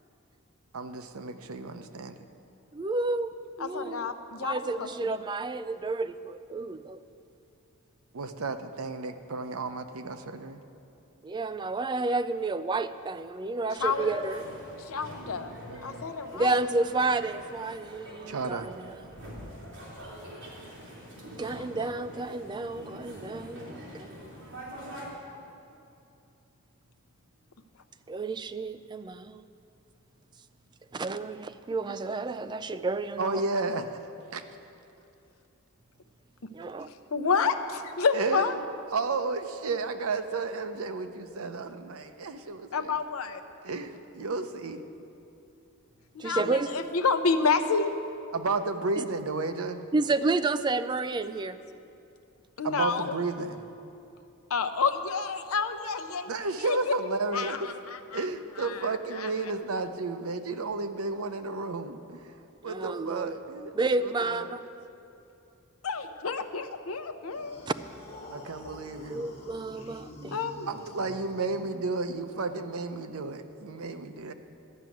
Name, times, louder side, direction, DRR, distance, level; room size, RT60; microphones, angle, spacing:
voice 1, 0.7-2.2 8.1-10.6 15.7-16.0 18.3-18.7 33.2-33.9 34.3-34.4 38.1-38.7 38.9-43.0 43.6-44.8 46.4-46.6 48.3-49.8 52.6-53.6 56.3-57.6 58.1-62.3 62.6-64.5 68.3-69.3 70.7-74.3, right 3 dB, 85° right, 9 dB, 0.7 m, -32 dB
voice 2, 2.7-3.3 3.6-4.0 4.4-7.0 11.2-14.4 16.3-19.2 21.4-24.1 28.1-29.4 30.9-33.4 36.5-36.9 46.2-46.7 49.0-49.1 49.9-51.6 62.7-63.4 63.8-64.6 68.9-70.4, right 3 dB, 20° right, 11 dB, 0.3 m, -31 dB
voice 3, 3.6-5.2 13.8-14.0 14.8-15.6 15.8-16.6 21.4-21.6 37.1-38.5 42.7-43.4 46.1-47.9 52.6-53.1 54.5-56.9 57.3-58.2 58.6-59.3 65.8-67.7 70.3-71.2, left 5 dB, 85° left, 9 dB, 0.7 m, -29 dB
sound 1, 13.8-25.0, equal, 60° right, 3.1 m, -44 dB
sound 2, 67.3-72.1, left 1 dB, 30° left, 1.2 m, -47 dB
12.0 x 6.1 x 9.2 m, 2.7 s
head